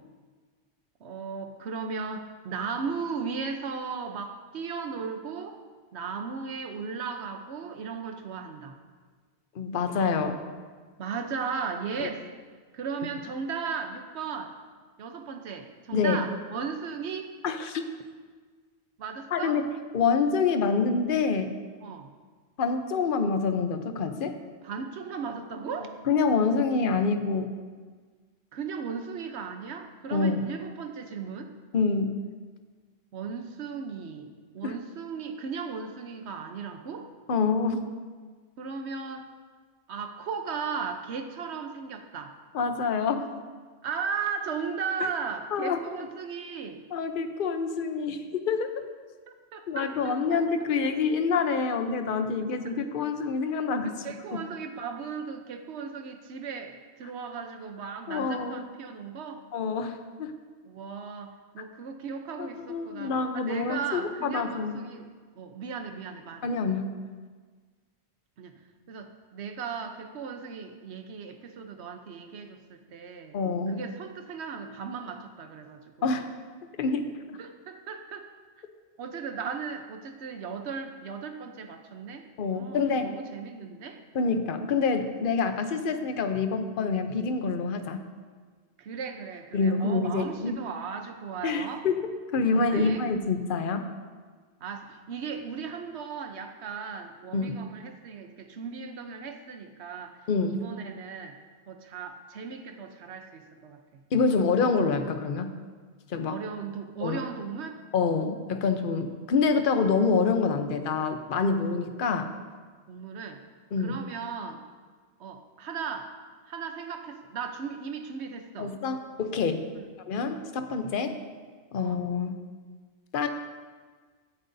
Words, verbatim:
어, 그러면 나무 위에서 막 뛰어놀고 나무에 올라가고 이런 걸 좋아한다. 맞아요. 맞아, 예스. 그러면 정답 육 번. 여섯 번째. 네. 정답 원숭이 아, 맞았어? 근데 원숭이 맞는데 어. 반쪽만 맞았는데 어떡하지? 반쪽만 맞았다고? 그냥 원숭이 아니고, 그냥 원숭이가 아니야? 그러면 어, 일곱 번째 질문. 음, 원숭이. 원숭이, 그냥 원숭이가 아니라고? 어, 그러면, 아, 코가 개처럼 생겼다. 맞아요. 아, 정답! 개코 원숭이. 아기 원숭이. 나 그 언니한테 그 얘기 옛날에 언니가 나한테 얘기해준 그 원숭이 개코 생각나가지고. 원숭이 밥은 그 개코 원숭이 집에 들어와가지고 막 난장판 어, 피워놓은 거? 어. 와, 너 그거 기억하고 있었구나. 나 아, 그거 너무 내가 그냥 충격받아서. 원숭이, 어, 미안해, 미안해, 아니, 말해. 아니요. 아니야. 그래서 내가 개코 원숭이 얘기 에피소드 너한테 얘기해줬을 때, 그게 어, 선뜻 생각나는 반만 맞췄다 그래가지고. 그니까. 어쨌든 나는, 어쨌든 여덟, 여덟 번째 맞췄네? 어, 어, 너무 근데, 재밌는데? 그니까. 근데 내가 아까 실수했으니까 우리 이번 번 그냥 비긴 걸로 하자. 그래, 그래, 그래. 그리고 어, 그럼 마음 이제, 씨도 아주 좋아요. 그럼 이번에, 이번에 오케이. 진짜야? 아, 이게 우리 한번 약간 응, 워밍업을 했으니까, 이렇게 준비 운동을 했으니까, 응. 이번에는 더 자, 재밌게 더 잘할 수 있을 것 같아. 이번 좀 어려운 걸로 할까, 그러면? 진짜 막, 어려운, 동, 어, 어려운 동물? 어, 약간 좀, 근데 그렇다고 너무 어려운 건 안 돼. 나 많이 모르니까. 동물을. 응. 그러면, 어, 하나, 하나 생각했어. 나 준비, 이미 준비됐어. 됐어? 오케이. 그러면 첫 번째, 어, 어, 딱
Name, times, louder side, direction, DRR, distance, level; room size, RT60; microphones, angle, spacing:
voice 1, 1.0-5.6 5.9-8.8 11.0-12.2 12.7-14.5 15.0-17.3 19.0-19.6 21.8-22.1 24.6-25.9 28.5-31.5 33.1-37.1 38.6-39.3 39.9-42.3 43.8-46.8 49.5-50.4 54.0-59.4 60.7-65.1 65.4-66.5 68.4-68.6 68.9-73.3 73.7-76.2 77.4-78.2 79.0-82.2 82.5-84.0 88.8-91.8 92.4-93.0 94.6-100.2 100.4-101.3 101.7-103.8 106.3-107.8 112.9-113.4 113.8-114.6 115.2-116.1 116.5-118.7 119.7-119.9 121.1-121.2 121.8-122.0, right 5 dB, 85° right, 5 dB, 1.1 m, -36 dB
voice 2, 9.6-10.4 12.0-12.1 15.9-16.2 17.4-17.8 19.3-19.6 19.9-21.5 22.6-24.4 26.1-27.5 30.1-30.4 31.7-32.1 34.6-34.8 37.3-37.8 42.5-43.2 45.0-45.1 45.5-45.8 46.9-48.7 49.7-54.0 54.3-54.4 58.1-58.6 59.5-60.3 62.4-64.8 66.4-66.9 73.3-73.8 76.0-76.2 76.8-77.4 82.4-83.2 84.1-88.0 89.5-90.6 91.4-93.9 97.3-97.5 100.3-100.6 104.1-105.5 106.1-106.4 107.0-107.2 107.9-112.3 113.7-114.0 118.6-119.7 120.1-121.2 121.7-122.4 123.1-123.3, left 4 dB, 55° left, 7 dB, 0.9 m, -27 dB
17.0 x 11.5 x 2.7 m, 1.5 s
omnidirectional pair, 1.1 m